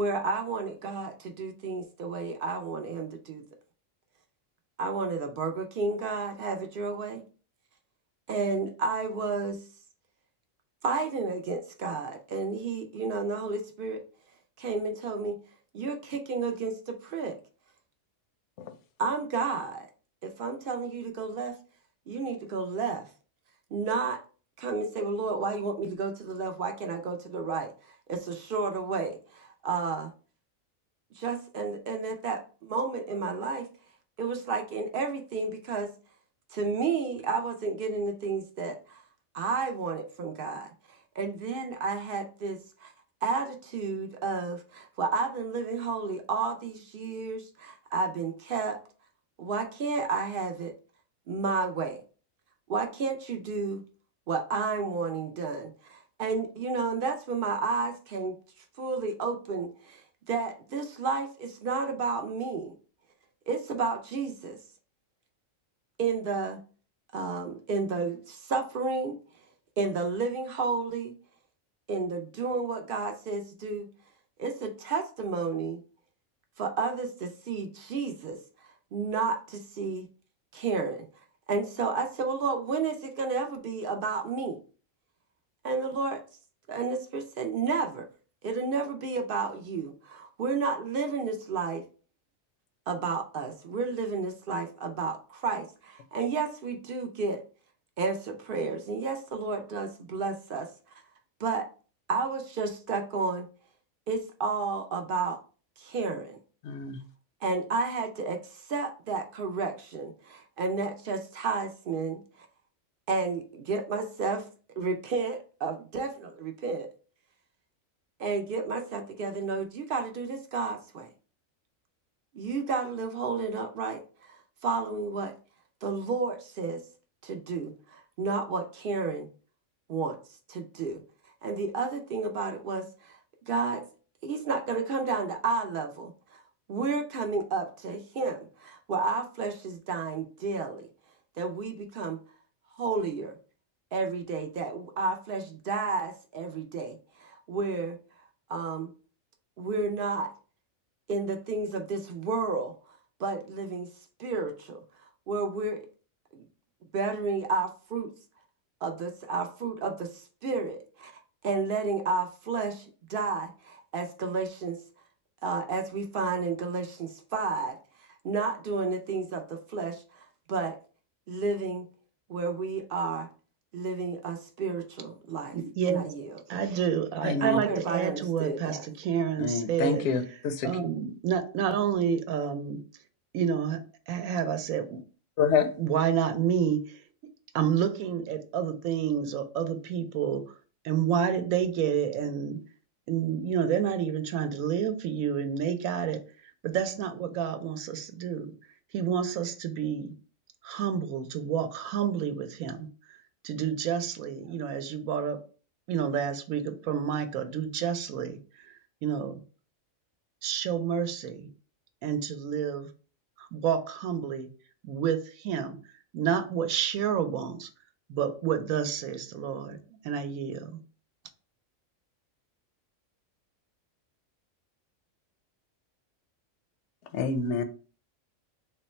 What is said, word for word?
where I wanted God to do things the way I wanted him to do them. I wanted a Burger King God, have it your way. And I was fighting against God. And he, you know, the Holy Spirit came and told me, you're kicking against the prick. I'm God. If I'm telling you to go left, you need to go left. Not come and say, well, Lord, why you want me to go to the left? Why can't I go to the right? It's a shorter way. Uh, just and, and at that moment in my life, it was like in everything, because to me, I wasn't getting the things that I wanted from God. And then I had this attitude of, well, I've been living holy all these years. I've been kept. Why can't I have it my way? Why can't you do what I'm wanting done? And, you know, and that's when my eyes came fully open, that this life is not about me. It's about Jesus. In the um, in the suffering, in the living holy, in the doing what God says do, it's a testimony for others to see Jesus, not to see Karen. And so I said, well, Lord, when is it going to ever be about me? And the Lord and the Spirit said, never. It'll never be about you. We're not living this life about us. We're living this life about Christ. And yes, we do get answered prayers. And yes, the Lord does bless us. But I was just stuck on, it's all about Karen. Mm. And I had to accept that correction and that chastisement and get myself, repent, uh, definitely repent, and get myself together. No, you got to do this God's way. You got to live holy and upright, following what the Lord says to do, not what Karen wants to do. And the other thing about it was, God, he's not going to come down to our level. We're coming up to him, where our flesh is dying daily, that we become holier every day, that our flesh dies every day, where um, we're not in the things of this world, but living spiritual, where we're bettering our fruits of this, our fruit of the Spirit, and letting our flesh die, as Galatians, uh, as we find in Galatians five, not doing the things of the flesh, but living where we are living a spiritual life. Yes, I, I do. I, I like to add to what Pastor Karen said. Thank you, Sister um, not not only, um, you know, have I said, why not me? I'm looking at other things or other people, and why did they get it? And and you know, they're not even trying to live for you, and they got it. But that's not what God wants us to do. He wants us to be humble, to walk humbly with him, to do justly, you know, as you brought up, you know, last week from Micah, do justly, you know, show mercy, and to live, walk humbly with him. Not what Cheryl wants, but what thus says the Lord. And I yield. Amen.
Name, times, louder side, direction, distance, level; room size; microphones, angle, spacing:
voice 1, 0.0-3.4 4.8-7.2 8.3-9.6 10.8-14.0 14.6-15.4 15.7-17.4 19.0-19.9 20.2-21.6 22.1-23.0 23.7-24.2 24.6-30.1 31.1-33.7 34.2-35.9 36.5-39.0 39.3-40.7 41.2-42.9 43.2-48.8 49.4-50.7 51.3-52.0 52.7-53.8 54.3-58.4 58.8-60.0 60.3-62.7 63.5-64.6 66.0-66.6 67.1-69.2 69.8-71.1 71.9-73.9 74.4-75.8 76.6-78.4 78.9-80.1 80.5-81.1 81.5-84.6 85.6-86.2 86.7-88.0 88.4-91.8 92.9-97.4 98.0-100.7 101.4-101.7 102.1-103.5 104.1-105.4 105.8-106.4 107.4-112.2 113.1-114.5 114.8-116.9 118.2-121.1 122.3-125.3 125.8-126.8 127.2-129.3 129.9-130.2 130.5-131.0 131.4-133.2 133.5-133.8 134.2-136.4 136.7-140.9 141.4-142.2 142.8-143.3 143.9-148.0 148.5-148.9 149.6-150.3 151.1-152.7 153.2-153.9 154.2-154.8 155.3-155.9 156.3-156.4 156.9-158.1 158.8-161.1 161.4-162.8 163.1-164.8 165.4-170.8 171.3-171.9 172.3-173.3 173.7-175.6 175.9-176.4 177.4-178.8, right 4 dB, 65° right, 0.5 m, -31 dB
voice 2, 106.6-107.0 177.2-177.6 179.4-180.7 185.4-185.7 227.1-227.6, left 5 dB, 70° left, 0.8 m, -27 dB
voice 3, 175.5-176.0 176.5-180.1 180.6-182.8 183.3-183.8 184.1-185.0 185.8-187.0 187.5-190.5 190.8-192.6 193.1-196.2 196.6-198.5 198.9-200.1 200.6-203.2 203.4-205.4 205.9-208.4 208.6-208.7 209.0-209.3 210.4-211.5 212.0-212.9 213.4-214.5 214.8-215.8 216.1-217.7 218.1-219.8 220.0-220.8, right 8 dB, 85° right, 1.0 m, -29 dB
3.7 x 2.1 x 4.1 m
omnidirectional pair, 1.4 m